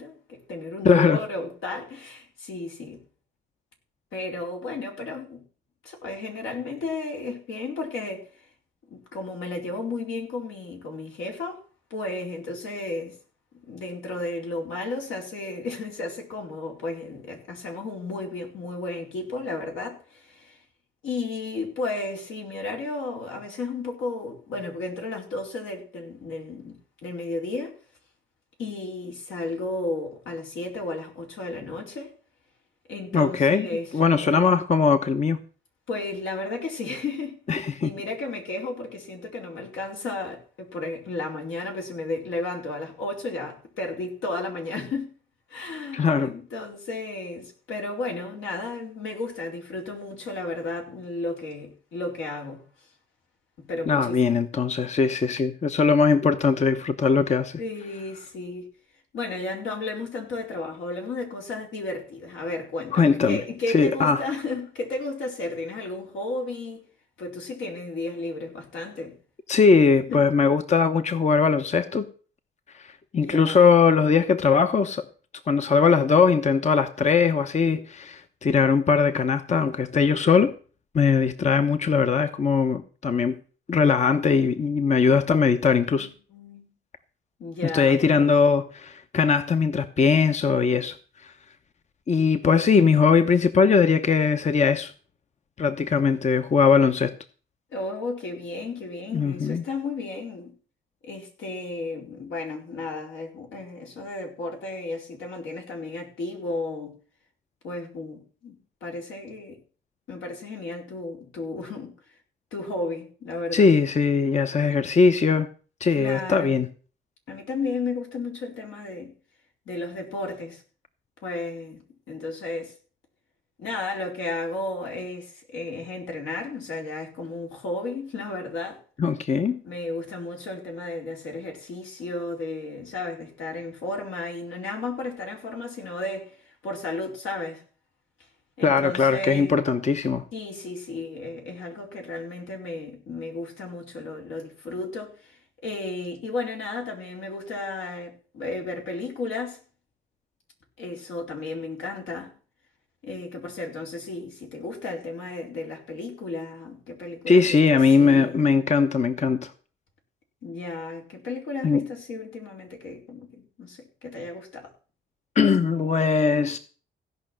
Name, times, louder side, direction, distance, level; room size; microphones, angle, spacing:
voice 1, 0.0-3.0 4.1-5.4 5.8-8.3 8.9-11.6 11.9-13.2 13.6-20.6 21.0-26.7 27.0-27.8 28.6-32.1 32.9-33.9 34.2-34.5 35.9-45.1 45.5-52.6 53.6-54.2 57.6-58.7 59.1-66.8 67.2-69.2 70.1-70.2 73.1-73.6 85.9-86.7 87.4-88.3 97.7-100.5 101.0-107.0 107.6-109.6 110.1-111.9 112.5-113.7 116.0-116.6 117.3-119.1 119.7-120.6 121.2-121.8 122.1-122.7 123.6-128.8 129.6-137.6 138.6-139.6 140.3-149.6 150.8-152.3 153.0-158.4 160.4-164.7, left 3 dB, 80° left, 4.3 m, -33 dB
voice 2, 0.8-1.2 33.1-33.7 33.9-35.4 37.5-37.9 45.9-46.3 53.9-57.6 62.9-63.4 63.7-64.2 69.5-72.1 72.8-72.9 73.1-75.0 75.5-80.5 80.9-83.4 83.7-86.1 87.6-91.0 91.2-91.3 92.1-94.9 95.6-97.1 99.1-99.6 113.5-115.5 115.8-116.7 129.0-129.6 138.6-140.2 157.3-159.5 161.6-161.9 165.4-166.6, left 5 dB, 35° left, 0.9 m, -20 dB
16.5 x 5.5 x 7.6 m
cardioid pair, 90°, 20 cm